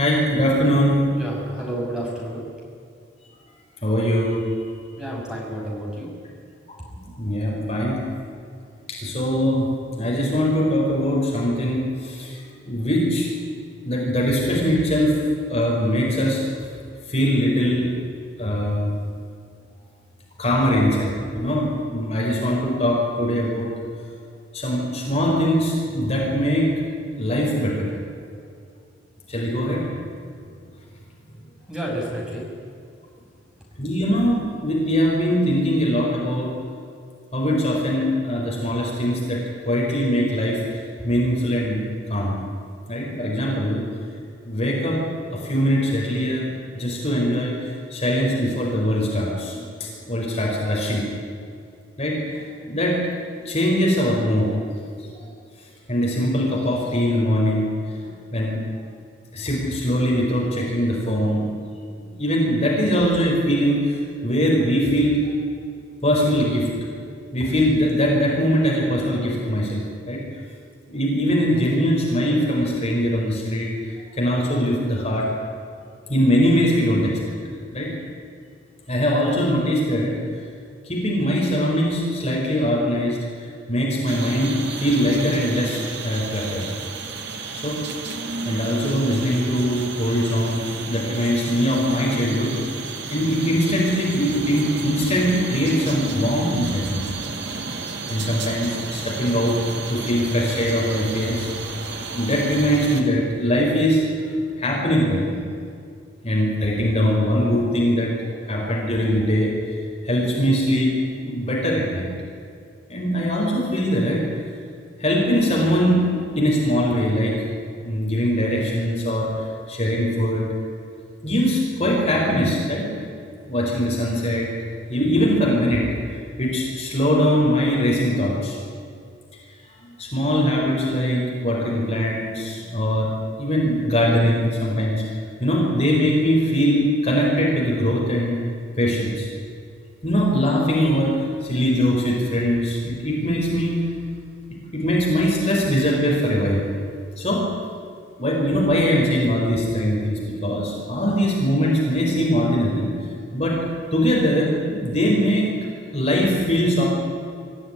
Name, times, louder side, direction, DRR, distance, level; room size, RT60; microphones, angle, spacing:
voice 1, 0.0-1.0 3.8-4.5 6.9-8.0 8.9-9.7 10.0-13.3 13.8-15.2 15.5-16.4 17.1-17.9 18.4-18.9 20.4-23.7 24.5-26.7 27.2-27.9 29.3-29.8 33.8-36.5 37.3-40.6 41.0-41.8 42.1-42.4 42.9-43.8 44.4-45.0 45.3-46.5 46.7-51.1 52.0-53.1 53.4-54.5 55.9-57.7 58.0-58.6 59.3-61.5 61.9-65.2 66.0-66.7 67.3-70.2 70.9-75.3 76.1-77.1 77.7-77.9 78.9-80.1 80.8-86.7 87.5-87.8 88.4-92.5 93.1-97.1 98.1-99.6 99.9-101.5 102.1-104.3 104.6-105.4 106.2-109.8 110.0-111.0 111.2-112.1 112.9-114.2 115.0-116.1 116.3-117.4 117.8-120.5 121.2-122.9 123.5-124.5 124.9-128.6 129.8-133.1 133.4-135.0 135.4-138.4 138.8-139.3 140.0-143.7 144.7-146.6 147.2-147.4 148.2-152.9 153.3-153.6 153.9-155.5 155.9-156.8, equal, 35° left, -2 dB, 4.8 m, -21 dB
voice 2, 1.1-2.5 5.0-6.1 31.7-32.4, right 1 dB, 5° right, -4 dB, 6.1 m, -30 dB
sound 1, 84.1-103.0, right 4 dB, 60° right, 2.4 m, -32 dB
25.0 x 15.0 x 10.0 m, 2.4 s
head